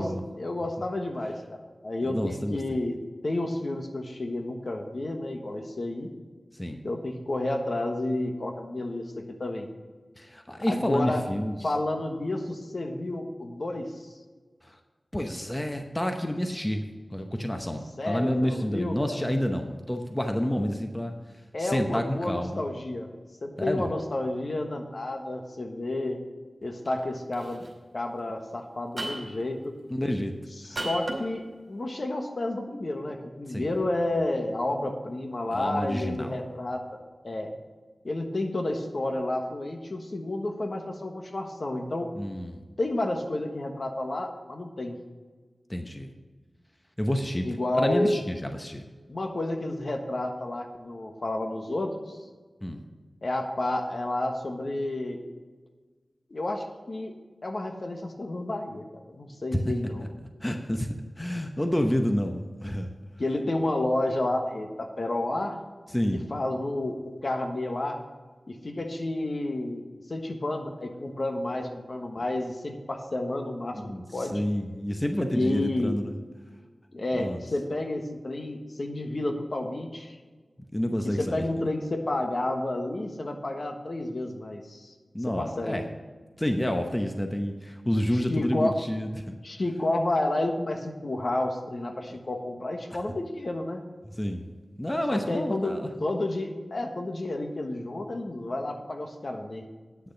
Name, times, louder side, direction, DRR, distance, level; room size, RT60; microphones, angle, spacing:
voice 1, 0.4-6.1 6.8-9.7 10.7-11.2 11.6-13.9 18.0-19.2 21.5-23.1 23.4-26.2 26.6-27.7 27.9-29.7 30.6-31.4 31.7-36.8 37.2-37.5 38.0-42.1 42.8-45.0 47.4-48.2 49.1-52.2 53.2-55.2 56.3-57.1 57.4-60.0 63.2-65.6 66.1-68.0 68.5-74.4 75.3-76.0 76.9-80.2 81.0-84.9 85.3-85.8 88.3-88.7 89.4-93.8 95.1-99.6, left 1 dB, 55° left, 4 dB, 1.3 m, -30 dB
voice 2, 2.0-2.8 6.6-6.8 10.2-11.7 14.6-14.8 15.1-21.1 21.6-22.6 23.6-23.9 29.9-30.3 30.7-30.8 33.5-33.8 35.5-36.5 42.2-42.6 45.7-46.1 47.0-47.5 47.7-48.8 52.6-52.8 59.5-59.7 60.4-62.9 65.9-66.3 73.7-76.1 77.1-77.4 80.7-81.4 85.1-85.9 86.4-89.2 94.2-94.5 94.8-95.9, equal, 15° left, 4 dB, 0.9 m, -29 dB
sound 1, 26.9-27.0 27.3-27.7 29.0-29.4 30.8-31.2, right 1 dB, 50° right, 2.8 m, -34 dB
9.8 x 6.6 x 6.8 m, 1.4 s
wide cardioid pair, 70°, 0 cm